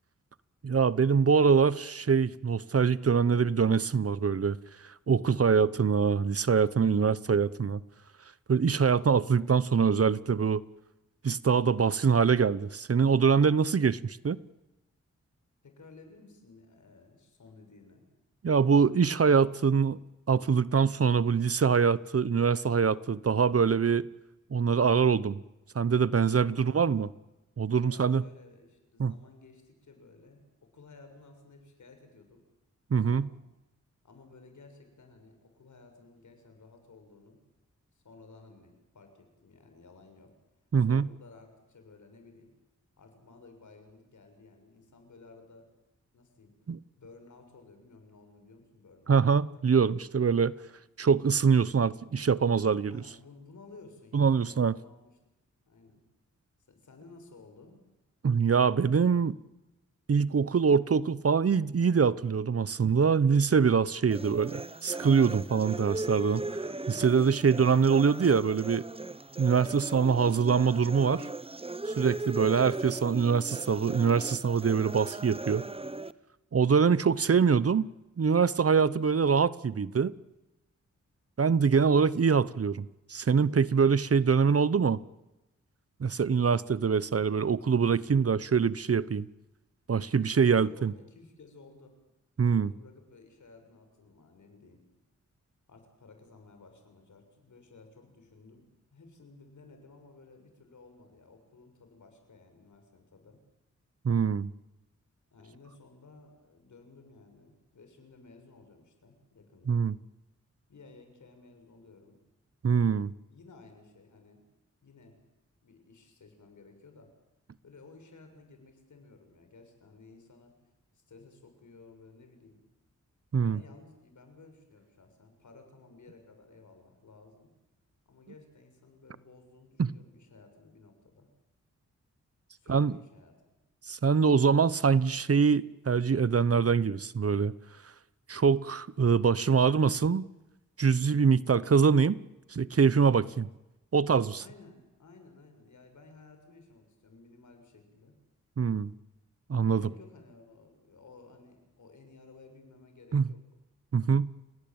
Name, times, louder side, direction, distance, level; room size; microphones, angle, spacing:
voice 1, 0.6-4.6 4.8-7.8 8.5-10.6 11.2-14.4 18.4-20.0 20.3-24.1 24.5-25.4 25.7-27.1 27.6-28.2 29.0-29.1 32.9-33.3 40.7-41.1 46.7-46.8 49.1-50.5 51.0-53.0 54.1-54.8 58.2-59.4 60.1-66.4 66.9-68.9 69.4-71.3 72.0-75.6 76.5-77.9 78.2-80.1 81.4-85.0 86.0-89.3 89.9-90.9 92.4-92.7 104.0-104.5 109.7-109.9 112.6-113.1 123.3-123.6 129.8-129.9 132.7-132.9 133.9-137.5 138.3-140.3 140.8-142.2 142.5-143.5 143.9-144.4 148.6-148.9 149.5-149.8 153.1-153.2 153.9-154.3, right 6 dB, 50° right, 1.0 m, -24 dB
voice 2, 15.6-18.0 26.5-27.1 27.8-32.4 33.0-33.4 34.0-37.4 37.9-40.3 40.8-42.5 43.0-45.7 46.1-46.5 47.0-49.2 50.4-50.6 52.9-55.2 55.7-56.0 56.7-57.8 90.3-92.0 92.5-94.8 95.7-103.4 105.3-109.8 110.7-112.2 113.3-114.4 114.8-115.2 115.6-117.1 117.6-120.5 120.9-122.6 123.4-127.5 128.1-131.3 132.5-133.3 143.2-143.4 144.4-148.1 149.7-153.4, left 3 dB, 75° left, 6.9 m, -55 dB
sound 1, 64.1-76.1, right 2 dB, 20° right, 1.0 m, -38 dB
30.0 x 19.0 x 8.9 m
cardioid pair, 60°, 30 cm